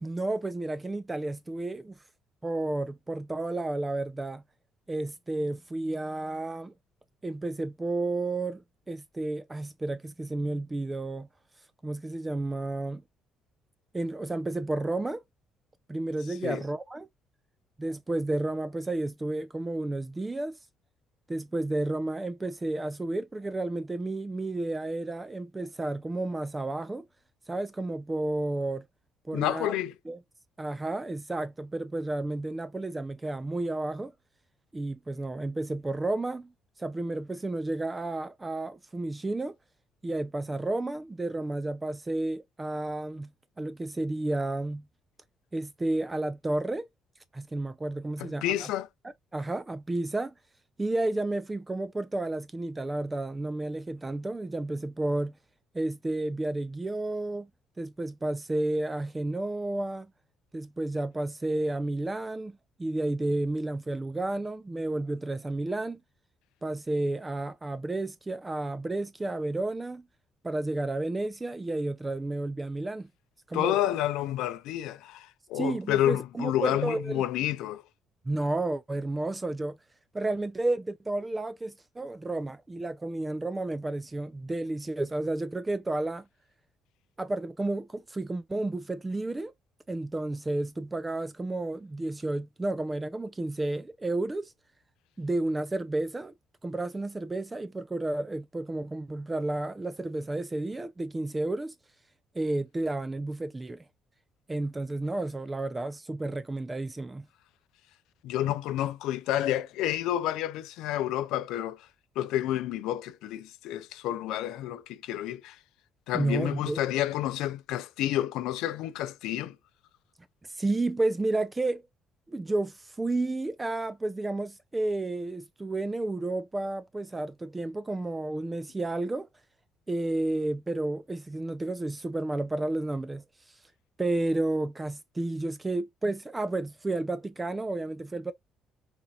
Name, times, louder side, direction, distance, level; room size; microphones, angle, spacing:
voice 1, 0.0-2.0 2.4-4.4 4.9-6.7 7.2-11.3 11.8-13.0 13.9-15.2 15.9-17.1 17.8-20.6 21.3-27.1 27.5-28.9 29.3-29.7 30.1-30.2 30.6-34.1 34.7-36.5 36.8-39.6 40.0-43.3 43.6-44.9 45.5-46.9 47.3-48.7 49.3-50.3 50.8-55.4 55.7-57.5 57.8-60.1 60.5-66.0 66.6-70.0 70.4-73.1 73.5-73.8 75.5-77.2 78.3-79.8 80.1-86.3 87.2-89.5 89.9-94.5 95.2-96.3 96.6-101.7 102.3-103.8 104.5-107.3 116.1-116.8 120.4-121.8 122.3-129.3 129.9-133.6 134.0-138.3, right 2 dB, 20° right, 0.4 m, -31 dB
voice 2, 29.3-29.9 48.4-48.9 73.5-77.8 108.2-111.9 112.2-115.6 116.1-119.6, left 12 dB, 85° left, 0.4 m, -29 dB
4.3 x 2.4 x 2.8 m
cardioid pair, 95°, 0 cm